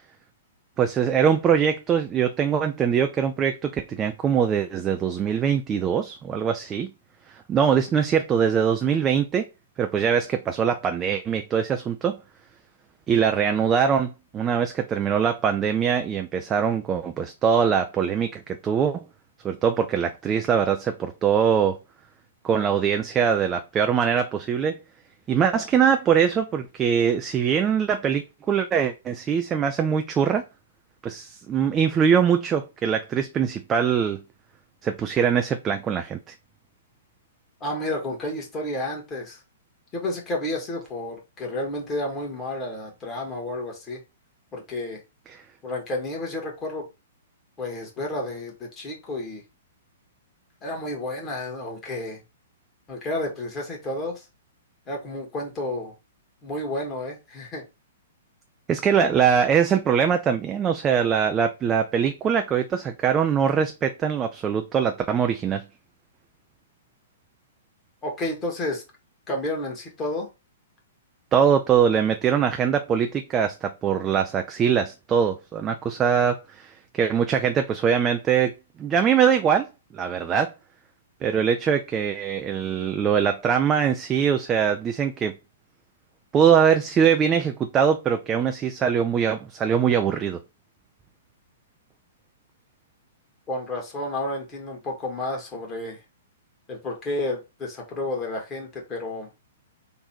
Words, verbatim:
Pues es- era un proyecto, yo tengo entendido que era un proyecto que tenían como desde dos mil veintidós o algo así. No, des- no es cierto, desde dos mil veinte, pero pues ya ves que pasó la pandemia y todo ese asunto, y la reanudaron una vez que terminó la pandemia y empezaron con pues toda la polémica que tuvo, sobre todo porque la actriz la verdad se portó con la audiencia de la peor manera posible. Y más que nada por eso, porque si bien la película en sí se me hace muy churra, pues mm, influyó mucho que la actriz principal se pusiera en ese plan con la gente. Ah, mira, con que hay historia antes. Yo pensé que había sido porque realmente era muy mala la trama o algo así. Porque Blancanieves yo recuerdo pues verla de, de chico y era muy buena, aunque, aunque era de princesa y todos, era como un cuento muy bueno, ¿eh? Es que la, la- ese es el problema también, o sea, la, la, la película que ahorita sacaron no respeta en lo absoluto la trama original. Ok, entonces cambiaron en sí todo. Todo, todo, le metieron agenda política hasta por las axilas, todo. O sea, una cosa que mucha gente, pues obviamente, ya a mí me da igual, la verdad, pero el hecho de que el- lo de la trama en sí, o sea, dicen que pudo haber sido bien ejecutado, pero que aún así salió muy, a- salió muy aburrido. Con razón, ahora entiendo un poco más sobre el por qué desapruebo de la gente, pero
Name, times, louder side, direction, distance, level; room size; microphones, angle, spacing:
voice 1, 0.8-6.9 7.5-9.5 9.8-12.2 13.1-19.0 19.4-21.8 22.4-24.8 25.3-30.4 31.0-34.2 34.8-36.2 45.3-45.4 58.7-65.6 71.3-78.5 78.8-80.5 81.2-85.3 86.3-90.4, right 7 dB, 20° right, 0.5 m, -22 dB
voice 2, 37.6-39.4 39.9-44.0 44.5-45.0 45.6-46.8 47.6-49.4 50.6-52.2 52.9-54.2 54.9-55.9 56.4-57.6 68.0-68.8 69.3-70.3 93.5-96.0 96.7-99.3, left 1 dB, 20° left, 1.9 m, -31 dB
3.9 x 2.7 x 4.5 m
figure-of-eight pair, 115°, 0 cm